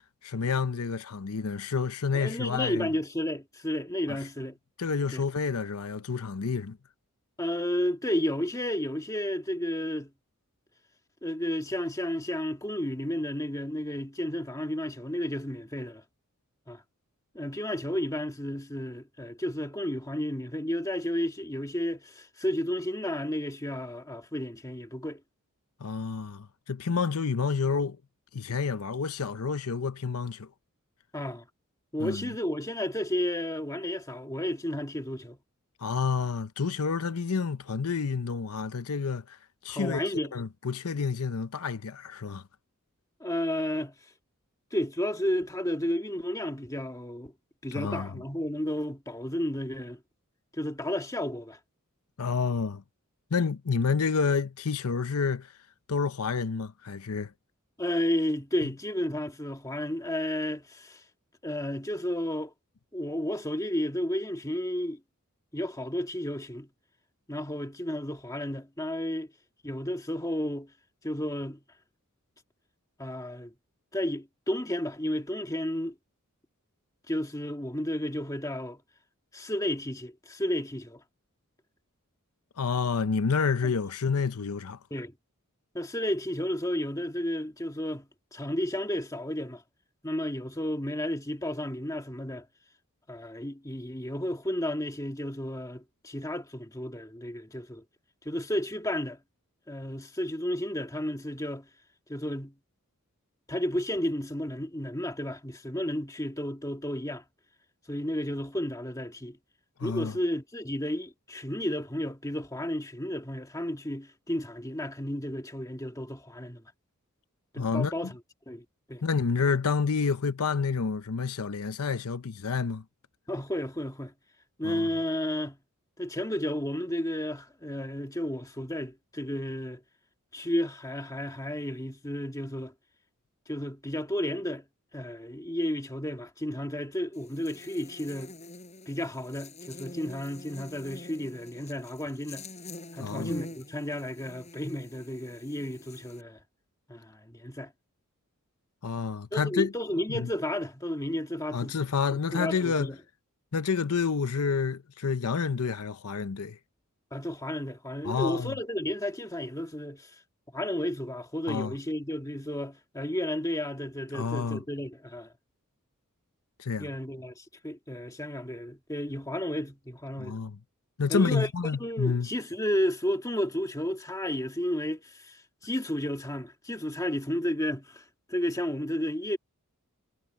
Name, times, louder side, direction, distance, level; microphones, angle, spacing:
voice 1, 0.2-2.9 4.1-4.2 4.8-6.8 25.8-28.0 28.3-30.5 32.0-32.3 35.8-40.0 40.3-42.4 47.7-48.2 52.2-52.8 53.3-55.6 55.9-57.3 82.6-84.8 109.8-110.2 117.6-118.1 119.0-122.8 124.6-124.9 143.0-143.3 148.8-149.7 150.1-150.3 151.5-152.9 153.5-156.6 158.0-158.6 161.5-161.7 164.1-164.6 166.6-166.9 170.2-170.6 171.0-172.3, left 5 dB, 85° left, 0.7 m, -29 dB
voice 2, 2.1-4.6 5.1-5.2 7.4-10.1 11.2-16.0 16.7-16.8 17.3-25.2 31.1-31.5 31.9-35.4 39.7-40.3 43.2-43.9 44.7-47.3 47.6-50.0 50.5-51.6 57.8-61.0 61.4-62.5 62.9-65.0 65.5-66.7 67.3-69.3 69.6-70.7 71.0-71.6 73.0-73.5 73.9-75.9 77.1-78.8 79.3-81.0 83.6-83.7 84.9-85.1 85.7-88.1 88.3-89.6 90.0-92.5 93.1-97.8 98.3-99.2 99.7-101.7 102.1-102.5 103.5-107.2 107.9-109.4 109.8-116.6 117.5-118.2 118.5-119.0 123.3-124.1 124.6-125.6 126.0-129.8 130.3-132.7 133.5-134.6 134.9-138.3 138.9-142.5 142.9-146.4 146.9-147.7 149.3-151.8 152.1-153.0 157.1-160.1 160.5-165.3 166.8-170.4 171.1-171.5 171.8-179.4, left 1 dB, 15° left, 2.0 m, -32 dB
Buzz, 137.1-146.2, left 2 dB, 30° left, 6.5 m, -45 dB
head